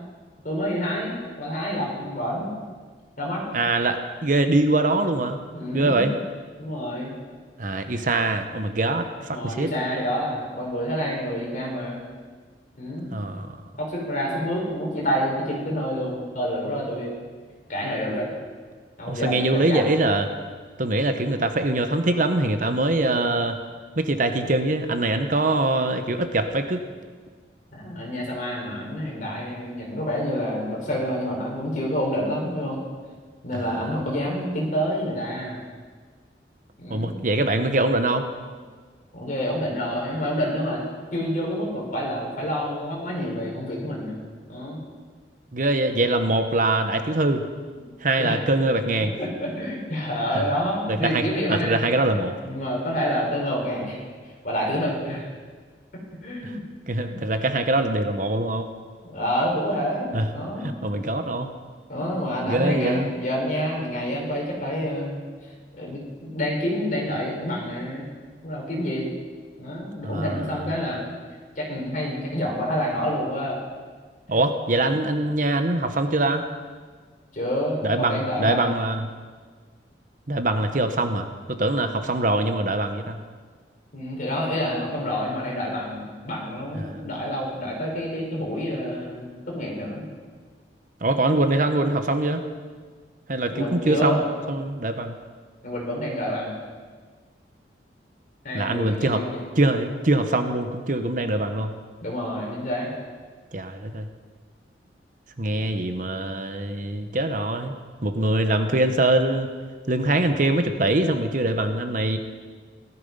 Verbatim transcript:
Tôi mới đi Thái, qua Thái gặp chuẩn ra mắt. À là ghê, đi qua đó luôn hả? Ừ. Ghê vậy? Đúng rồi. À Isa, oh my god, fucking shit. Isa đó, con người Thái Lan, người Việt Nam mà. Ừ. Ờ. Tóc sức ra xuống nước, muốn chia tay cái chân cái nơi luôn. Rồi rồi đó tôi cãi này rồi. Ông sao nghe vô lý vậy? Ý là tôi nghĩ là kiểu người ta phải yêu nhau thấm thiết lắm thì người ta mới uh, mới chia tay chia chân chứ. Anh này anh có kiểu ít gặp phải cứt. Ở nhà Sama mà nó hiện đại nhìn có vẻ như là luật sư thôi, họ cũng chưa có ổn định lắm đúng không? Nên là anh không có dám tiến tới người ta. Ừ. Vậy các bạn mới kêu ổn định không? Ok, ổn định rồi, không phải ổn định nữa mà chưa vô mức phải là phải lo mất quá nhiều về công việc của mình. Đó. Ghê vậy, vậy là một là đại tiểu thư, hai là cơn mưa bạc ngàn. Ờ, đó. Thực ra hai, à, thực ra hai cái đó là một. Nhưng mà có thể là cơn mưa bạc ngàn và đại tiểu thư. Thực ra cả hai cái đó đều là một đúng không? Ờ, đúng rồi. Mà mình có đâu. Đó, mà anh ngày giờ nha, ngày anh quay chắc phải đang kiếm đang đợi bằng cũng là kiếm gì đó đủ à. Xong cái là chắc hay chắc dọn qua Thái Lan ở luôn á. Ủa vậy là anh anh nha anh học xong chưa ta? Chưa. Đợi bằng đợi bằng là đợi bằng là chưa học xong mà tôi tưởng là học xong rồi nhưng mà đợi bằng vậy ta. Ừ, thì đó ý là học xong rồi mà đang đợi bằng bằng nó à. Đợi lâu đợi tới cái cái, cái buổi tốt nghiệp rồi. Ủa còn anh Quỳnh thì sao, anh Quỳnh học xong chưa hay là kiểu cũng chưa xong xong đợi bằng? Anh Quỳnh vẫn đang đợi bằng. Là anh Quỳnh chưa học chưa chưa học xong luôn, chưa cũng đang đợi bằng luôn. Đúng rồi, chính xác. Trời đất ơi, nghe gì mà chết rồi. Một người làm freelancer lương tháng anh kia mấy chục tỷ xong rồi chưa đợi bằng, anh này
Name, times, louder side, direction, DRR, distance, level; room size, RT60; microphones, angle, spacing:
voice 1, 0.4-1.1 1.4-2.5 3.2-3.4 5.5-6.1 6.6-7.1 9.3-12.0 12.8-13.1 13.8-17.1 17.7-18.3 19.0-20.0 27.7-32.8 33.4-35.6 36.8-37.2 39.1-40.8 41.1-44.2 44.5-44.8 48.2-48.4 49.2-54.0 54.4-55.3 56.2-56.6 57.0-57.2 59.1-60.7 61.9-65.2 65.7-68.1 68.4-69.1 69.6-71.0 71.5-73.6 77.3-78.8 81.7-81.8 83.9-90.0 93.5-94.2 95.6-96.5 98.4-99.4 102.0-102.9, equal, 50° left, -2 dB, 5.0 m, -28 dB
voice 2, 3.5-5.4 5.7-6.1 7.6-9.7 13.1-13.6 19.1-20.3 20.8-23.6 24.0-26.8 33.5-33.8 36.9-38.2 45.5-47.5 48.0-49.1 50.9-51.2 51.5-52.3 56.4-56.5 56.9-58.7 60.1-60.3 60.6-61.5 62.5-63.1 70.0-70.6 74.3-76.5 77.8-79.1 80.3-83.2 86.7-87.1 91.0-92.4 93.3-94.2 94.5-95.2 98.5-99.2 99.5-101.7 103.5-104.1 105.4-107.7 108.0-109.5 109.9-112.2, right 2 dB, 50° right, 7 dB, 1.0 m, -23 dB
17.0 x 14.0 x 5.5 m, 1.5 s
head